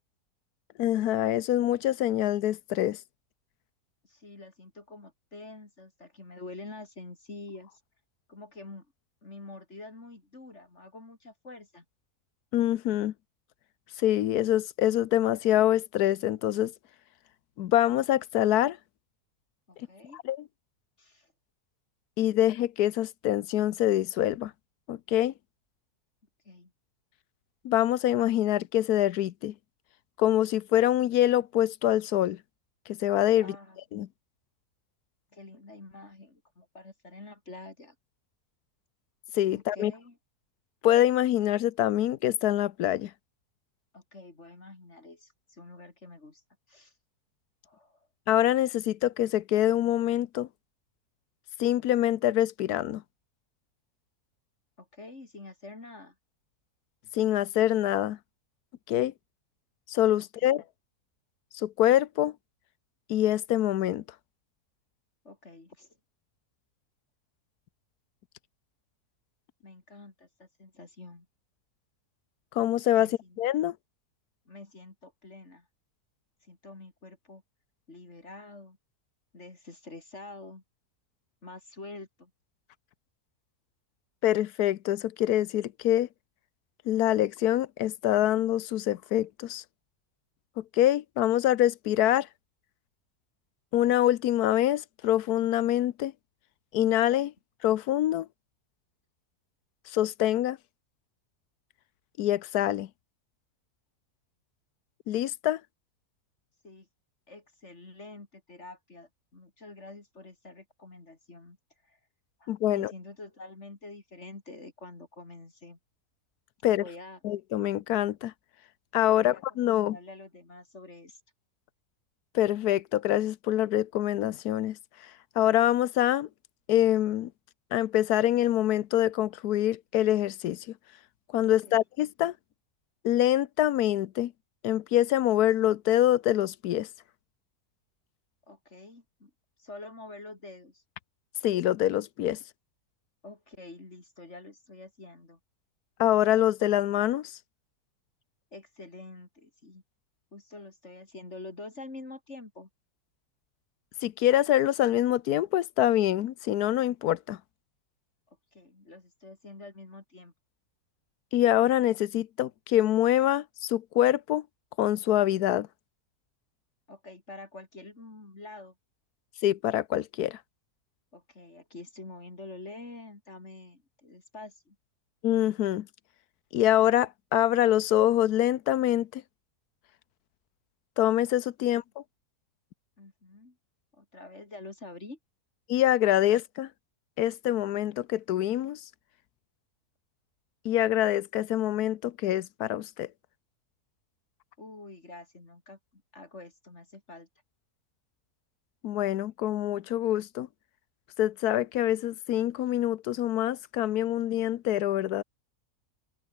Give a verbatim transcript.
Ajá, eso es mucha señal de estrés. Sí, la siento como tensa, hasta que me duelen las encías, como que m- mi mordida es muy dura, hago mucha fuerza. Ujú. Sí, eso es eso es demasiado estrés. Entonces, vamos a exhalar, Ok, exhale y deje que esa tensión se disuelva, ¿ok? ok, Vamos a imaginar que se derrite, como si fuera un hielo puesto al sol, que se va ah, derritiendo. qué linda imagen, como para estar en la playa. Sí, Ok, también puede imaginarse también que está en la playa. ok, voy a imaginar eso, es un lugar que me gusta. Ahora necesito que se quede un momento simplemente respirando, Ok, y sin hacer nada. sin hacer nada, ¿ok? Solo Ok, usted, su cuerpo y este momento. ok, me encanta esta sensación. ¿Cómo se va Me siento, sintiendo? me siento plena, siento mi cuerpo liberado, desestresado, más suelto. Perfecto, eso quiere decir que la lección está dando sus efectos, ¿ok? Vamos a respirar una última vez profundamente. Inhale profundo, sostenga y exhale. ¿Lista? Sí, excelente terapia. Muchas gracias por esta recomendación. Me Bueno, siento totalmente diferente de cuando comencé. Voy a, perfecto, me encanta. Ahora voy a cuando comentarle a los demás sobre esto. perfecto, gracias por las recomendaciones. Ahora vamos a, em, a empezar en el momento de concluir el ejercicio. Cuando Ok, está lista, lentamente empiece a mover los dedos de los pies. ok. Solo mover los dedos. Sí, los de los pies. Ok, listo, ya lo estoy haciendo. Ahora los de las manos. Excelente, sí. Justo lo estoy haciendo. Los dos al mismo tiempo. Si quiere hacerlos al mismo tiempo, está bien, si no, no importa. Ok, los estoy haciendo al mismo tiempo. Y ahora necesito que mueva su cuerpo con suavidad. Ok, para cualquier mm, lado. Sí, para cualquiera. Ok, aquí estoy moviéndolo lentamente, despacio. Ujú. Y ahora abra los ojos lentamente, tómese su tiempo Ujú. Otra vez, ya los abrí. y agradezca este momento que tuvimos y agradezca ese momento que es para usted. Uy, gracias, nunca hago esto, me hace falta. Bueno, con mucho gusto. Usted sabe que a veces cinco minutos o más cambian un día entero, ¿verdad?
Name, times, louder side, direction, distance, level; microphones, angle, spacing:
voice 1, 0.8-3.0 12.5-13.1 14.0-16.7 17.6-18.8 20.2-20.4 22.2-24.5 24.9-25.3 27.6-29.5 30.2-32.4 32.9-33.6 33.9-34.1 39.3-39.9 40.8-43.1 48.3-50.5 51.6-53.0 57.1-58.2 58.9-59.1 59.9-60.6 61.5-62.3 63.1-64.0 72.5-73.7 84.2-86.1 86.9-89.6 90.6-92.3 93.7-96.1 96.7-97.3 97.6-98.3 99.9-100.6 102.2-102.9 105.1-105.6 112.5-112.9 116.6-116.8 117.2-118.3 118.9-120.0 122.3-124.8 125.4-126.3 126.7-127.3 127.7-130.7 131.3-132.3 133.0-134.3 134.6-136.9 141.4-142.4 146.0-147.4 154.0-157.4 161.3-164.4 164.8-165.7 169.4-170.4 175.2-175.9 176.5-179.2 181.0-181.8 185.7-186.7 187.2-188.8 190.6-193.1 198.8-200.5 201.2-205.2, left 13 dB, 90° left, 1.2 m, -25 dB
voice 2, 4.0-7.8 8.3-8.9 9.2-11.8 19.7-20.2 21.0-21.3 26.4-26.7 33.4-33.8 35.3-37.9 39.5-40.2 43.9-46.4 46.7-46.9 47.6-48.0 54.8-56.1 60.2-60.6 65.2-65.9 69.6-71.3 73.0-73.4 74.5-75.7 76.5-77.4 77.9-78.8 79.3-80.6 81.4-82.3 106.6-106.9 107.3-111.6 111.8-112.0 112.4-115.8 116.7-117.2 119.1-119.6 119.9-121.2 131.4-131.8 138.5-139.3 139.6-140.8 143.2-145.4 148.5-149.8 150.3-152.7 158.3-160.3 166.9-168.7 171.1-174.8 183.0-183.6 183.9-185.2 194.6-197.3, left 2 dB, 45° left, 3.5 m, -47 dB
omnidirectional pair, 1.6 m